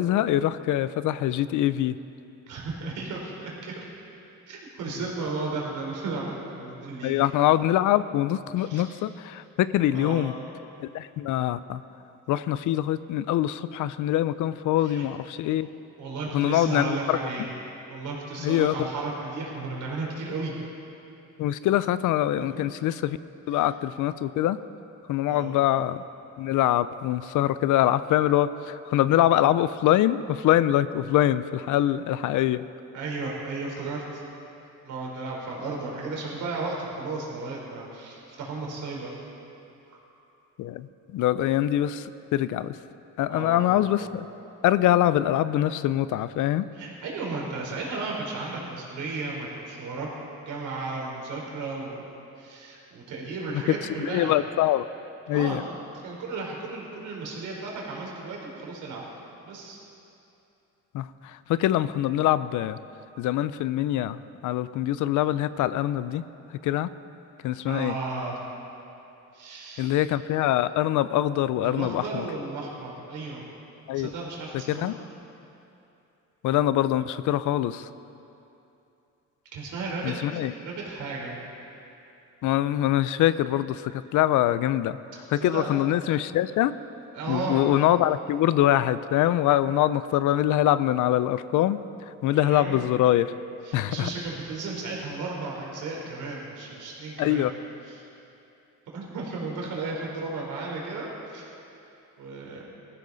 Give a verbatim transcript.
زهق يروح ك فتح جي تي اي في. ايوه فاكر. ونسيت الموضوع ده احنا بنلعب ايوه احنا نقعد نلعب ونخسر. فاكر اليوم اه اللي احنا رحنا فيه لغايه من اول الصبح عشان نلاقي مكان فاضي وما اعرفش ايه. والله كنا كنت نقعد لسه نعمل هقول لك الحركه دي. عليه. والله كنت لسه هقول هي لك على الحركه دي، احنا كنا بنعملها كتير قوي. المشكله ساعتها ما كانش لسه في بقى على التليفونات وكده. كنا نقعد اه بقى نلعب ونسهر كده العاب، فاهم اللي هو كنا بنلعب العاب اوف لاين اوف لاين لايك اوف لاين في الحياه الحقيقيه. ايوه ايوه افتكرت. نقعد نلعب في الارض ولا كده عشان نضيع وقت خلاص لغايه ما يفتحوا لنا السايبر. يعني لو الايام دي بس ترجع بس. انا انا اه عاوز بس ارجع العب الالعاب بنفس المتعه، فاهم. ايوه، ما انت ساعتها بقى ما كانش عندك مسؤوليه، ما كانش وراك جامعه ومذاكره و... وتقدير ما والحاجات دي كانتش الدنيا كلها. بقت صعبه. هي اه انت كان كل كل كل المسؤوليه بتاعتك عملت الواجب خلاص العب بس. آه. فاكر لما كنا بنلعب آه، زمان في المنيا على الكمبيوتر اللعبه اللي هي بتاع الارنب دي، فاكرها؟ كان اسمها ايه؟ اه اللي هي كان فيها ارنب اخضر وارنب الاخضر احمر. والاحمر، ايوه. ايوه تصدق مش عارف اسمها. فاكرها. ولا انا برضه مش فاكرها خالص. كان اسمها كان رابت. اسمها ايه؟ رابت حاجه. ما ما انا مش فاكر برضه، بس كانت لعبة جامدة. فاكر كنا تصدق. بنقسم الشاشة و- اه ونقعد على الكيبورد واحد، فاهم، وع- ونقعد نختار بقى مين اللي هيلعب من على الأرقام ومين اللي هيلعب ايوه، بالزراير. الشاشه كانت بتتقسم ساعتها لاربع اجزاء كمان، مش مش اتنين كمان. أيوه. كنا ندخل اي حد رابع معانا كده و...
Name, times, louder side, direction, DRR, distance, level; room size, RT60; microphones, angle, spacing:
voice 1, 0.0-2.0 7.0-10.4 10.8-11.8 12.3-15.7 16.3-17.2 18.4-18.7 21.4-23.2 23.5-24.6 25.1-26.0 26.4-32.7 40.6-42.8 43.2-44.3 44.6-46.7 54.0-54.8 55.3-55.6 60.9-62.8 63.2-66.2 66.6-66.9 67.4-68.0 69.8-72.3 73.9-74.1 74.7-74.9 76.4-77.9 80.0-80.5 82.4-85.0 85.3-86.7 87.3-93.3 93.7-94.1 97.2-97.5, left 13 dB, 80° left, 15 dB, 0.6 m, -24 dB
voice 2, 2.5-3.8 4.5-7.2 8.6-8.8 9.8-10.4 14.8-15.0 16.0-17.5 17.9-20.6 22.4-22.5 25.3-25.5 32.9-34.2 34.8-39.1 43.3-44.1 46.7-50.1 50.5-52.0 52.4-54.4 55.3-55.7 56.0-59.0 59.4-59.8 67.6-68.4 69.3-70.0 71.6-73.4 73.9-74.9 79.5-81.4 85.1-85.7 87.1-87.6 92.3-92.8 93.6-97.5 97.8-98.0 98.9-101.5 102.2-102.6, right 3 dB, 85° right, -2 dB, 3.8 m, -34 dB
20.0 x 14.5 x 4.0 m, 2.8 s
cardioid pair, 90°, 30 cm